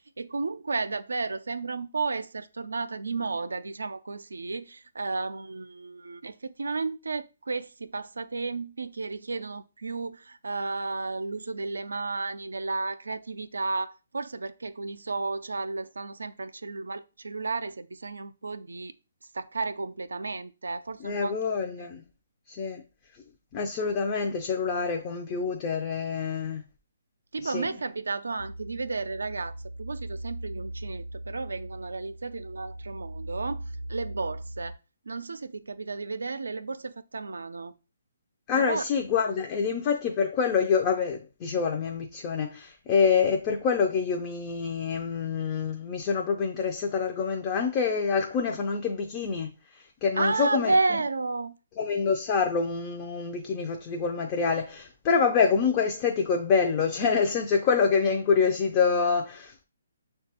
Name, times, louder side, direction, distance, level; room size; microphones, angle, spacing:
voice 1, 0.2-18.9 19.3-21.4 27.3-34.8 35.1-37.7 38.6-38.8 50.2-51.6, right 3 dB, 85° right, 0.4 m, -32 dB
voice 2, 21.0-22.1 22.5-22.8 23.5-26.6 27.4-27.7 38.5-50.7 51.8-59.6, left 5 dB, 30° left, 0.4 m, -26 dB
sound 1, 28.4-34.8, right 1 dB, 85° left, 1.1 m, -39 dB
6.3 x 2.3 x 2.8 m
hypercardioid pair, 145°, 0 cm